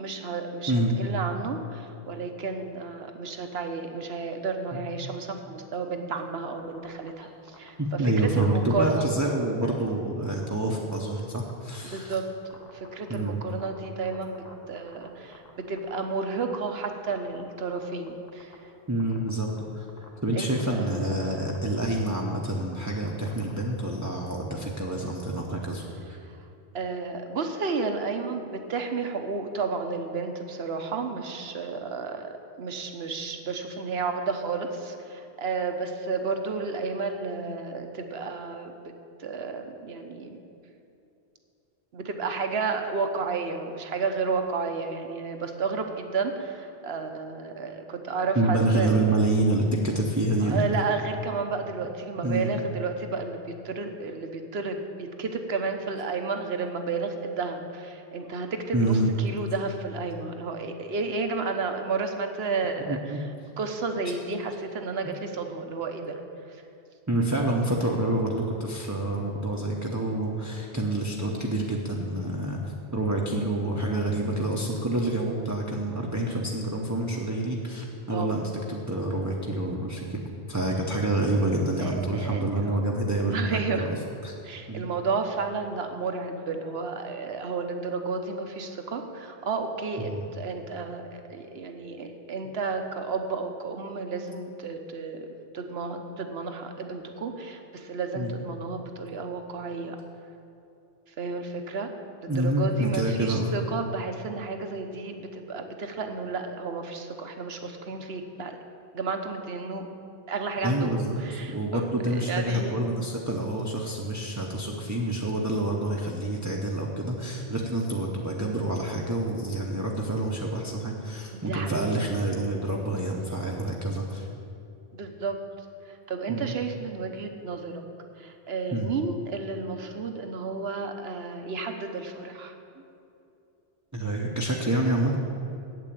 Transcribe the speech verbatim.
مش ه مش إمم. هتقِل عنّه، ولكن آآ مش هتعي مش هيقدر إن هو يعيّشها مثلًا في مستوى بنت عمّها أو بنت خالتها، أيوه ففكرة فاهمِك، تبقى المقارنة التزام وبرضه آآ توافق أظن صح؟ بالضبط، فكرة إمم. المقارنة دي دايمًا بت بتبقى مرهقة حتى للطرفين. إمم، بالضبط. طَب أنتِ أنت شايفة إن القايمة عامةً حاجة بتحمي البنت والّا عُقدة في الجواز عامةً أو هكذا؟ آآ بُص، هي القايمة بتحمي حقوق طبعًا البنت بصراحة، مش مش مش باشوف إن هي عُقدة خالص، آآ بس برضه القايمة ال تبقى بت يعني بتبقى حاجة واقعية، مش حاجة غير واقعية، يعني باستغرب جدًا آآ كنت أعرف المبالغ اللي حد بالملايين اللي بتتكتب فيها دي آآ والّا لأ، غير كمان بقى دلوقتي المبالغ، إمم. دلوقتي بقى اللي بيطّرد اللي بيطّرد بيتكتب كمان في القايمة غير المبالغ، الدهب، أنت هتكتب نُص إمم. كيلو دهب في القايمة، اللي هو إيه إيه إيه يا جماعة أنا مرّة سمعت قصة زي دي حسّيت إن أنا جات لي صدمة، اللي هو إيه ده! إمم، فعلًا من فترة قريّبة برضه كنت في موضوع زي كده وكان الاشتراك كبير جدًا، رُبع كيلو حاجة غريبة كده، أصلًا كل اللي جابوه بتاع كان أربعين، خمسين جرام فهُم مش قليلين، قالوا لأ آه. أنت تكتب رُبع كيلو والّا نُص كيلو، فكانت حاجة غريبة جدًا يعني كنت باقول الحمد لله إن هو جاب هدايا بدل حاجة أيوه. والّا إمم. الموضوع فعلًا لأ مُرعب، اللي هو آآ هو للدرجة دي ما فيش ثقة؟ آه أوكي إمم. أنت أنت يعني أنت كأب أو كأم لازم ت ت تضم تضمنوا حق بنتكم، بس لازم إمم. تضمنوها بطريقة واقعية. فاهم الفكرة؟ للدرجة دي اهم، ما كده، كده فيش آه. ثقة، باحس إن حاجة زي دي بتبقى بتخلق إنه لأ، هو ما فيش ثقة، إحنا مش واثقين فيك، لأ يا جماعة أنتم مدّيينه أغلى حاجة أيوه عندكم، بالضبط، طَب وبرضه دي مش حاجة يعني هتولِّد الثقة لو هو شخص مش هتثق فيه، مش هو ده اللي برضه هيخلّيه يتعدل أو كده، غير كده أنتم هتبقى جبر على حاجة ويعني رَد فعله مش هيبقى أحسن حاجة، دي ممكن في أقل حقيقة. خناقة يقوم يضربها يا انفعال وهكذا. بالضبط. طَب أنت إمم. شايف من وجهة نظرك آآ إمم. مين اللي المفروض إن هو آآ يحدد الفرح؟ آآ كشكل يعني عامةً؟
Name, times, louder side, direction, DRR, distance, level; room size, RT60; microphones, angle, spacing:
voice 1, 0.0-0.7 1.0-7.3 7.6-9.1 11.8-12.3 12.7-15.4 15.7-18.6 20.3-21.4 26.7-32.3 32.6-38.7 39.2-40.4 41.9-49.2 50.4-63.0 63.6-66.2 78.1-78.3 81.8-82.8 83.3-83.9 84.4-91.0 91.3-95.3 95.5-100.0 101.2-101.9 102.2-108.6 108.9-109.9 110.3-110.9 111.2-112.8 121.3-122.0 124.9-125.4 125.9-127.9 128.2-132.5, right 4 dB, 70° right, 6 dB, 1.2 m, -32 dB
sound 1, 6.6-7.1 7.5-7.7 8.2-9.4 9.7-9.9 10.3-10.5 10.9-11.0 11.4-12.1 12.5-15.5 15.8-16.5 16.8-17.4 17.7-18.6 19.0-19.6 19.9-20.1 20.4-20.9 21.2-21.3 21.5-21.8 22.2-24.1, left 3 dB, 40° left, 1.4 m, -49 dB
voice 2, 7.8-12.1 13.1-13.4 18.9-19.5 19.8-19.9 20.2-25.8 26.1-26.2 48.3-50.7 52.2-52.5 58.2-58.3 58.7-59.1 62.9-63.2 67.1-78.4 78.7-80.2 80.5-84.0 84.2-84.4 84.7-84.9 90.0-90.2 98.1-98.3 102.3-103.6 110.6-124.3 126.3-126.6 128.7-128.9 133.9-135.1, right 1 dB, 20° right, -1 dB, 0.8 m, -27 dB
8.9 x 7.8 x 8.5 m, 2.7 s
omnidirectional pair, 1.1 m